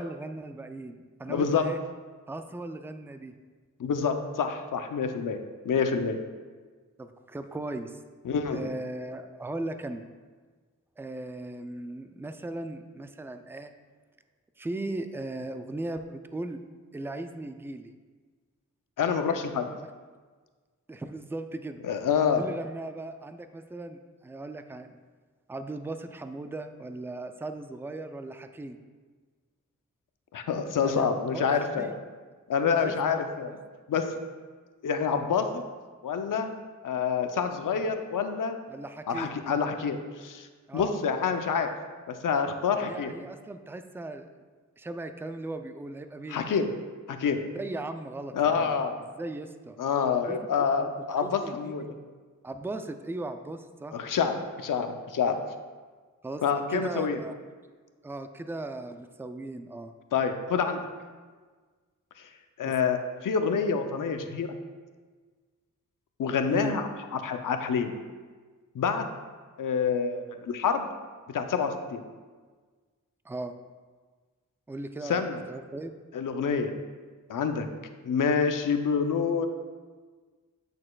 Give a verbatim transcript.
اللي غنى الباقيين. بالظبط. خلاص هو اللي غنى دي. بالظبط صح صح مية في المية مية في المية. طب طب كويس. آه هقول لك انا آه مثلا مثلا اه في آه اغنيه بتقول اللي عايزني يجيلي. انا ما بروحش لحد. بالظبط كده. اه اللي غناها بقى عندك مثلا هقول لك عبد الباسط حموده ولا سعد الصغير ولا حكيم؟ صعب مش عارف انا مش عارف بس يعني عباس ولا آه سعد صغير ولا ولا حكيم على حكيم. بص يعني انا مش عارف بس هختار حكيم. هي اصلا تحسها شبه الكلام اللي هو بيقول هيبقى مين؟ حكيم حكيم. لا يا عم غلط. اه ازاي يا اسطى؟ اه, آه. عباس عباسط. ايوه عباسط صح. شعب شعب شعب. خلاص آه. كده متساويين. اه كده متساويين. اه طيب خد عندك آه في اغنيه وطنيه شهيره وغناها عبد الحليم بعد آه الحرب بتاعت سبعة وستين. اه قول لي كده الاغنيه. عندك ماشي بنور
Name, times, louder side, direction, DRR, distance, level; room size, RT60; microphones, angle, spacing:
voice 1, 0.0-1.8 2.3-3.3 7.0-8.0 8.5-10.0 11.0-13.7 14.6-16.6 16.9-17.9 19.7-19.9 20.9-21.8 22.3-24.9 25.5-28.8 30.8-31.9 32.7-33.2 33.5-33.6 38.7-39.4 40.7-40.9 42.7-44.3 44.8-46.5 47.5-48.7 49.1-49.8 50.3-52.0 52.4-54.0 56.2-56.4 56.7-57.3 58.0-60.0 62.6-62.7 66.5-66.7 73.2-73.6 74.7-75.9, right 2 dB, 10° right, 8 dB, 0.4 m, -38 dB
voice 2, 1.3-1.7 3.8-5.4 5.6-6.2 8.3-8.7 19.0-19.7 21.8-22.4 30.3-31.9 32.5-33.5 33.9-34.1 34.8-35.6 36.0-36.5 36.8-38.6 39.1-40.5 40.7-41.7 42.1-43.1 46.3-46.7 47.1-47.4 48.3-49.0 49.8-51.8 53.9-55.4 56.4-57.2 60.1-60.8 62.2-62.3 62.6-64.5 66.2-67.9 68.7-69.1 69.6-70.9 71.3-72.0 75.1-75.4 76.1-76.7 77.3-77.7 78.0-79.5, left 6 dB, 85° left, 7 dB, 0.6 m, -27 dB
8.5 x 6.4 x 2.3 m, 1.5 s
wide cardioid pair, 65°, 31 cm